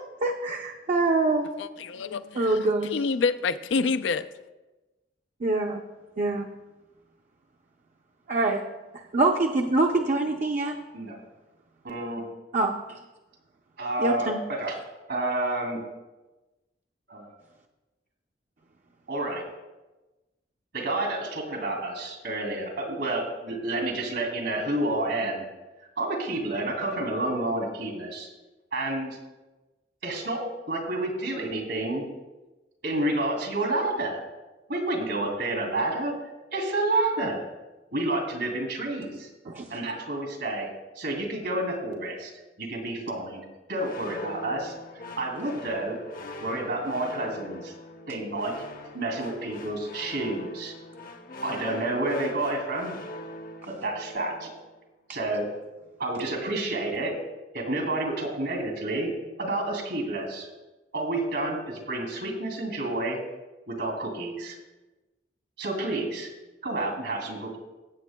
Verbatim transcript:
Only a little, oh, good. Teeny bit by teeny bit. Yeah, yeah. All right. Loki, did Loki do anything yet? No. Mm. Oh. Uh, Your turn. Okay. Um, uh, all right. The guy that was talking about us earlier, uh, well, let me just let you know who I am. I'm a Keebler, and I come from a long line of Keeblers. And it's not like we would do anything in regards to your ladder. We wouldn't go up there a ladder. It's a ladder. We like to live in trees, and that's where we stay. So you could go in the forest. You can be fine. Don't worry about us. I would, though, worry about my cousins. They like messing with people's shoes. I don't know where they got it from, but that's that. So I would just appreciate it if nobody would talk negatively about us Keeblers. All we've done is bring sweetness and joy with our cookies. So please, go out and have some cookies.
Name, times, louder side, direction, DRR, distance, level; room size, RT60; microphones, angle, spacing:
voice 1, 0.2-1.5 2.3-2.9 5.4-5.8 6.2-6.5 8.3-8.6 9.1-10.8 12.5-13.0 14.0-14.4 39.5-39.6, right 2 dB, 45° right, 2 dB, 0.6 m, -25 dB
voice 2, 1.6-4.3, left 4 dB, 85° left, 13 dB, 0.4 m, -28 dB
voice 3, 11.8-12.2 13.8-14.8 15.1-15.8 17.1-17.3 19.1-19.4 20.7-25.5 26.0-28.3 28.7-29.1 30.0-30.4 30.7-32.0 32.8-34.2 34.7-36.1 36.5-37.4 37.9-39.3 39.7-42.3 42.6-46.0 46.4-47.7 48.1-48.5 48.9-50.7 51.4-52.9 53.7-54.5 55.1-55.5 56.0-57.1 57.5-59.1 59.4-60.5 60.9-63.2 63.7-64.6 65.6-66.3 66.6-67.6, right 2 dB, 80° right, 2 dB, 2.7 m, -29 dB
sound 1, 43.8-54.7, left 1 dB, 50° left, 0.7 m, -41 dB
16.5 x 8.1 x 2.2 m, 1.1 s
head